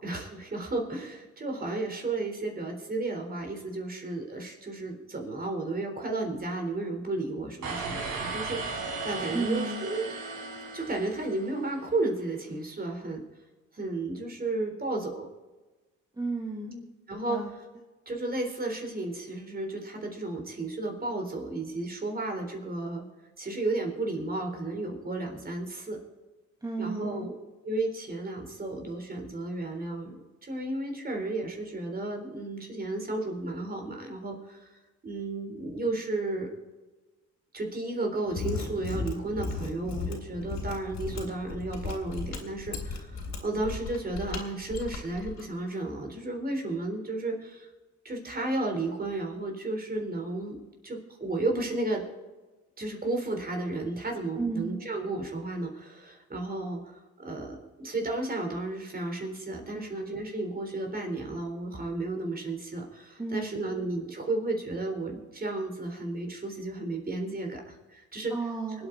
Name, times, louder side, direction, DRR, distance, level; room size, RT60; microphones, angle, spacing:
voice 1, 0.0-10.1 10.7-13.2 13.7-15.3 16.7-16.8 17.1-17.4 18.1-23.0 23.4-26.0 26.8-27.4 27.6-36.5 37.5-47.7 48.0-52.0 52.8-68.3 68.8-68.9, right 2 dB, 30° right, 3 dB, 3.9 m, -33 dB
sound 1, 7.6-11.8, right 3 dB, 70° right, 5.5 m, -36 dB
voice 2, 9.3-9.9 16.2-16.7 17.3-17.5 26.6-27.3 54.4-54.8 63.2-63.4 68.3-68.9, right 3 dB, 15° right, -3 dB, 2.1 m, -33 dB
Mechanisms, 38.2-45.4, left 4 dB, 65° left, 3.3 m, -36 dB
25.0 x 9.0 x 4.0 m, 1.2 s
cardioid pair, 90°, 30 cm